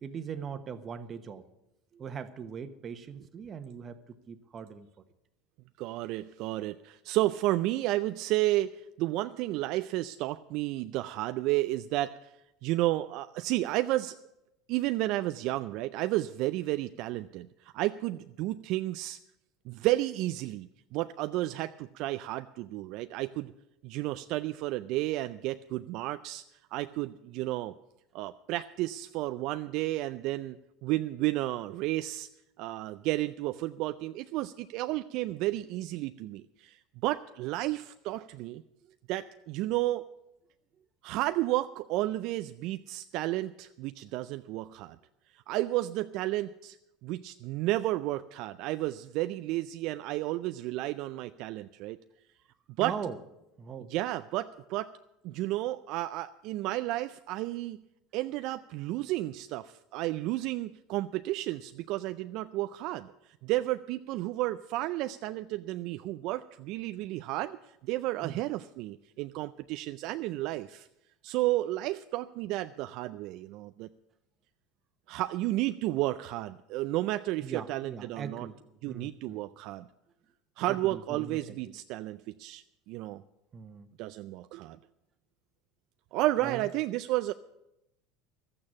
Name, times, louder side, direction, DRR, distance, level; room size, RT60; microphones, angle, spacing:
voice 1, 0.0-1.5 1.9-4.9 38.9-39.0 44.8-44.9 52.8-53.2 53.6-53.9 68.2-68.4 77.4-78.6 78.9-79.4 80.7-81.7 83.5-83.9 86.4-86.7, right 6 dB, 35° right, 10 dB, 1.1 m, -41 dB
voice 2, 5.8-12.3 12.6-14.1 14.7-19.2 19.7-23.5 23.8-26.4 26.7-27.7 28.1-32.3 32.6-38.6 39.1-40.1 41.0-45.0 45.3-46.8 47.0-52.0 52.8-52.9 53.9-54.9 55.2-57.8 58.1-63.1 63.4-70.9 71.2-73.9 75.1-78.5 78.8-79.9 80.6-83.2 84.0-84.8 86.1-87.3, right 16 dB, 60° right, 11 dB, 0.4 m, -32 dB
12.5 x 8.7 x 8.4 m, 0.88 s
hypercardioid pair, 90°, 0 cm